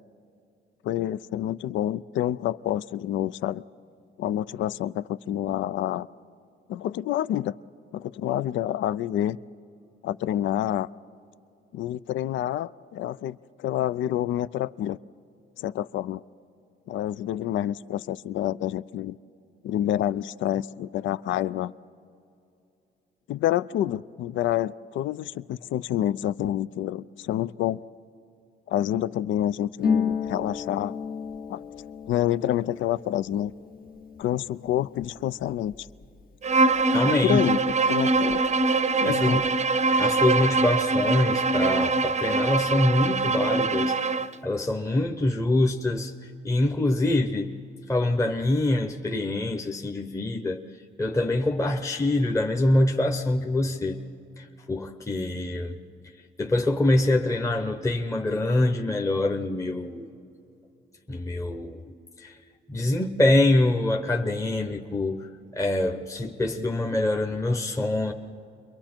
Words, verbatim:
Foi, foi muito bom ter um propósito de novo, sabe? Uma motivação para continuar a, para continuar a vida, para continuar a vida, a viver, a treinar. E treinar, eu acredito que ela virou minha terapia, de certa forma. Ela ajuda demais nesse processo da, da gente liberar o estresse, liberar a raiva, liberar tudo, liberar todos os tipos de sentimentos, eu acredito. Isso é muito bom. Ajuda também a gente relaxar. Não é literalmente aquela frase, né? Cansa o corpo e descansa a mente. E por aí, Amém. como é que é? Essas, as suas motivações para treinar, elas são muito válidas, elas são muito justas, e inclusive, falando da minha experiência assim, de vida, eu também compartilho da mesma motivação que você, porque depois que eu comecei a treinar, eu notei uma grande melhora no meu, no meu desempenho acadêmico, é, se percebeu uma melhora no meu sono,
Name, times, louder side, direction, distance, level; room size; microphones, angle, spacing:
voice 1, 0.8-3.6 4.2-6.1 6.7-7.6 7.9-9.4 10.0-10.9 11.7-15.0 15.6-16.2 16.9-19.2 19.6-21.7 23.3-27.8 28.7-30.9 31.5-31.6 32.1-33.5 34.2-35.9 37.0-38.4 39.0-39.4, left 12 dB, 75° left, 0.4 m, -28 dB
Harp, 29.8-37.3 37.5-38.7 38.9-39.6, left 6 dB, 45° left, 1.1 m, -34 dB
Bowed string instrument, 36.4-44.3, right 3 dB, 35° right, 0.7 m, -23 dB
voice 2, 36.9-37.4 39.0-39.5 40.0-44.0 44.4-46.1 46.4-47.5 47.9-50.6 51.0-54.0 54.4-55.8 56.4-60.1 61.1-61.9 62.2-62.3 62.7-68.1, left 1 dB, 15° left, 0.9 m, -25 dB
29.5 x 23.0 x 4.4 m
cardioid pair, 90°, 20 cm